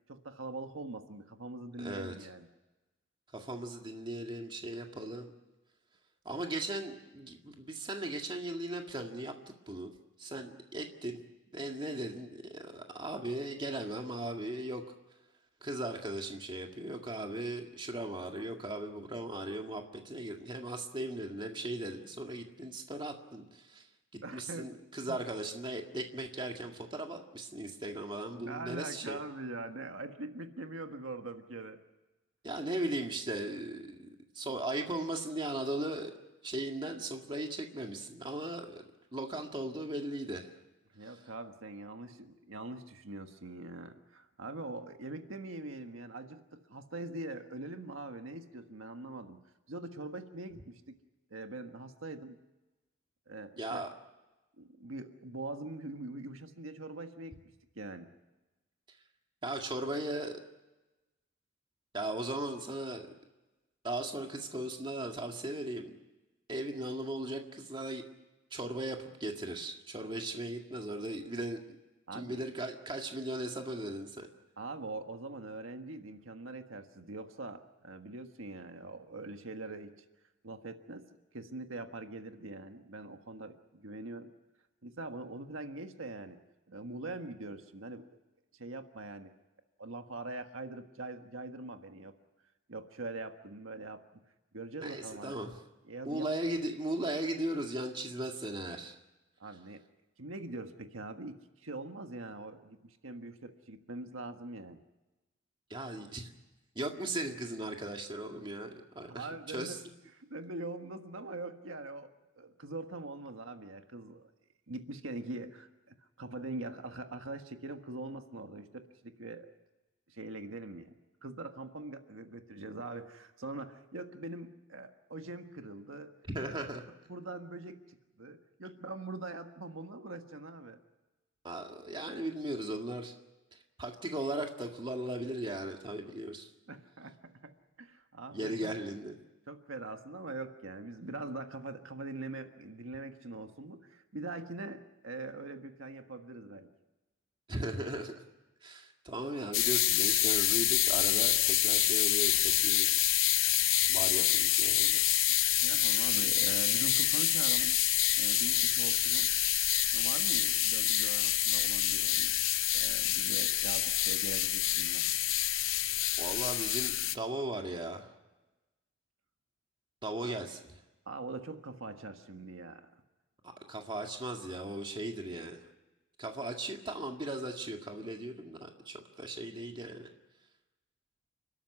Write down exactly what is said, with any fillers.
Çok da kalabalık olmasın. Bir kafamızı dinleyelim Evet. yani. Kafamızı dinleyelim, şey yapalım. Ama geçen biz seninle geçen yıl yine planını yaptık bunu. Sen ettin. Ne, ne dedin? E, Abi gelemem abi yok. Kız arkadaşım şey yapıyor. Yok abi şuram ağrıyor. Yok abi buram ağrıyor muhabbetine girdin. Hem hastayım dedin hem şey dedin. Sonra gittin story attın. Gitmişsin kız arkadaşınla etli ekmek yerken fotoğraf atmışsın Instagram'a. Ne Bunun neresi alaka şey? abi ya? Ne? Etli ekmek yemiyorduk orada bir kere. Ya ne bileyim işte so ayıp olmasın diye Anadolu şeyinden sofrayı çekmemişsin ama lokanta olduğu belliydi. Yok abi sen yanlış yanlış düşünüyorsun ya. Abi o yemekte mi yemeyelim yani acıktık hastayız diye ölelim mi abi ne istiyorsun ben anlamadım. Biz orada çorba içmeye gitmiştik. Ee, ben hastaydım. Ee, işte Ya bir boğazım yum- yumuşasın diye çorba içmeye gitmiştik yani. ya çorbayı ya o zaman sana daha sonra kız konusunda da tavsiye vereyim. Evin hanımı olacak kız sana çorba yapıp getirir. Çorba içmeye gitmez orada bir de kim Abi bilir ka- kaç milyon hesap ödedin sen. abi o, o zaman öğrenciydi imkanlar yetersizdi. Yoksa e, biliyorsun yani o- öyle şeylere hiç laf etmez. Kesinlikle yapar gelirdi yani. Ben o konuda güveniyorum. Neyse abi onu, onu falan geç de yani. E, Muğla'ya mı gidiyoruz şimdi? Hani şey yapma yani. O lafı araya kaydırıp cay- caydırma beni yok. Yok şöyle yaptım böyle yaptım. Göreceğiz bakalım Neyse hadi. tamam. Yaz, Muğla'ya yaz. gidi Muğla'ya gidiyoruz yan çizmezsen eğer. Abi ne? Kimle gidiyoruz peki abi? İki kişi olmaz yani. O gitmişken bir üç dört kişi gitmemiz lazım yani. Ya yok mu senin kızın arkadaşları oğlum ya? Abi sen de, Çöz. sen de yoğundasın ama yok yani. O kız ortamı olmaz abi ya. Kız gitmişken iki kafa dengi arka- arkadaş çekelim. Kız olmasın orada. Üç dört kişilik bir şeyle gidelim yani. Kızlara kampa mı gö- götüreceğiz abi? Sonra yok benim e, ojem kırıldı. Yok buradan böcek çıktı. Yok ben burada yatmam. Onunla mı uğraşacaksın abi? Aa, Yani bilmiyoruz onlar. Taktik olarak da kullanılabilir yani tabii biliyoruz. Abi Yeri sen çok geldiğinde. çok ferahsın ama yok yani. Biz biraz daha kafa kafa dinleme dinlemek için olsun bu. Bir dahakine e, öyle bir plan yapabiliriz belki. Tamam ya biliyorsun gençken hızlıydık arada tekrar şey oluyor peki var yapılmış yani. Ne yapalım abi? E, bizim Tufan'ı çağıralım. E, büyük bir şovçunu. E, var mı dördüncü arasında olan bir hani e, bize yazıp şey gelebilecek filmler? Vallahi bizim Davo var ya. Davo gelsin. Aa o da çok kafa açar şimdi ya. A- Kafa açmaz ya o şeydir yani. Kafa açıyor tamam biraz açıyor kabul ediyorum da çok da şey değil yani.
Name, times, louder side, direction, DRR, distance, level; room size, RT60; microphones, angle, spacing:
voice 1, 0.1-2.5 24.2-24.7 25.1-25.2 28.3-31.8 34.5-34.6 40.9-49.4 49.7-51.0 51.3-52.3 53.3-53.8 54.6-57.4 57.7-58.1 72.1-72.4 74.6-79.9 80.4-81.1 81.3-84.3 84.8-86.4 86.7-88.2 88.5-89.3 89.8-92.1 92.7-94.0 94.5-95.4 95.9-96.2 99.4-99.8 100.2-104.8 109.0-109.8 110.1-114.3 114.7-119.5 120.1-120.9 121.2-126.1 127.1-130.8 136.7-137.5 137.8-138.7 139.5-146.7 153.9-154.1 155.3-157.8 158.1-159.3 159.9-162.4 162.7-165.0 170.2-170.4 171.1-172.9, right 2 dB, 85° right, 7 dB, 1.5 m, -43 dB
voice 2, 1.8-2.2 3.3-5.3 6.3-9.3 9.7-9.9 10.2-11.2 11.5-14.8 15.6-23.9 24.3-29.2 32.4-34.1 34.3-36.1 36.4-38.8 39.1-40.5 41.0-41.2 53.6-53.9 59.4-60.4 61.9-63.1 63.8-66.0 66.5-68.0 68.5-71.6 72.1-74.3 94.8-95.5 96.0-99.0 105.7-106.3 106.8-109.8 126.3-126.9 131.4-133.1 133.5-136.5 138.3-139.2 147.5-148.2 148.6-153.0 153.9-155.0 166.2-168.1 170.0-170.6 173.4-175.6 176.2-180.1, right 1 dB, 25° right, 3 dB, 2.0 m, -38 dB
sound 1, 149.5-167.2, left 15 dB, 80° left, 0.7 m, -27 dB
29.5 x 13.0 x 9.7 m, 1.1 s
head